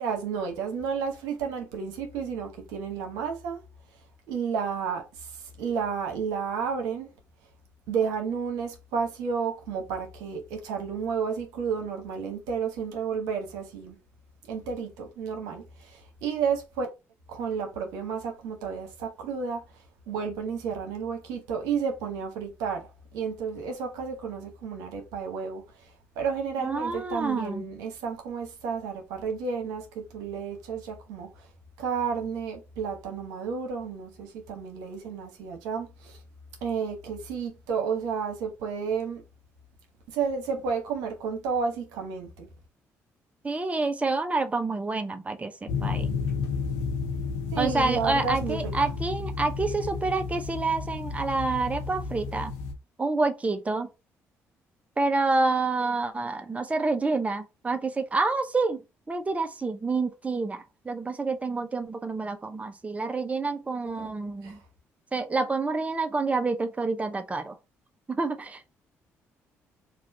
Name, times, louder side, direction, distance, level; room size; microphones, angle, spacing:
voice 1, 0.0-3.6 4.3-7.1 7.9-14.0 14.5-16.9 17.3-19.6 20.1-25.6 26.2-31.5 31.8-36.2 36.6-39.2 40.1-42.5 47.5-48.7 64.0-64.1 64.4-64.6, right 6 dB, 85° right, 1.0 m, -31 dB
voice 2, 26.6-27.6 43.4-46.1 47.6-52.5 53.0-53.9 55.0-64.6 65.1-67.6 68.1-68.7, right 3 dB, 20° right, 0.7 m, -28 dB
hi runs, 45.7-52.7, left 5 dB, 90° left, 0.7 m, -32 dB
3.1 x 2.5 x 4.2 m
supercardioid pair, 60°, 6 cm